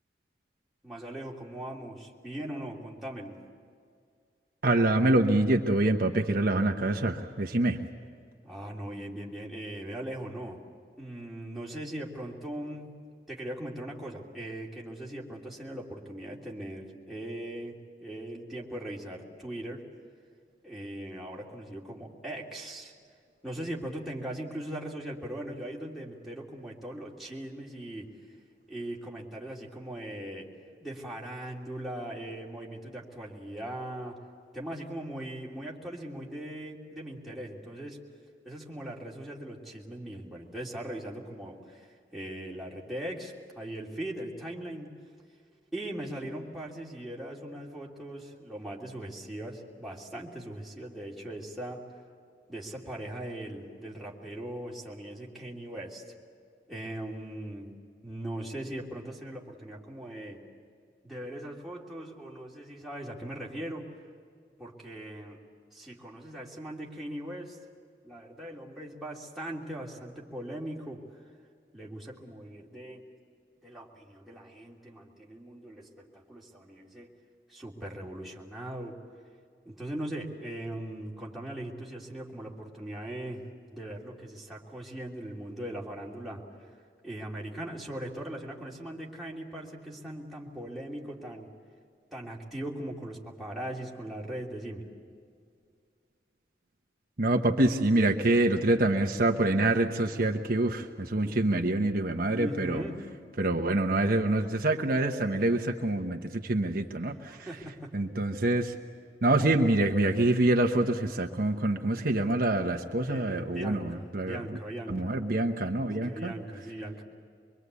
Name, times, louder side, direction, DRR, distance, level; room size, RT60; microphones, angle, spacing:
voice 1, 0.8-3.4 8.4-10.6 11.0-12.9 13.3-19.8 20.6-22.9 23.4-28.1 28.7-30.5 30.8-34.2 34.5-38.0 38.4-44.9 45.7-51.8 52.5-56.0 56.7-57.8 58.0-60.5 61.0-63.9 64.6-65.4 65.7-67.6 68.0-71.0 71.7-73.1 73.6-77.1 77.5-79.0 79.6-83.4 83.7-86.7 87.0-91.5 92.1-94.8 102.3-103.1 107.2-107.9 113.0-115.1 116.0-117.0, right 1 dB, ahead, -5 dB, 3.1 m, -40 dB
voice 2, 4.6-7.8 97.2-102.8 103.4-107.4 107.9-108.7 109.2-114.4 114.9-116.3, right 2 dB, 55° right, 3 dB, 1.1 m, -26 dB
24.5 x 23.0 x 8.3 m, 2.2 s
head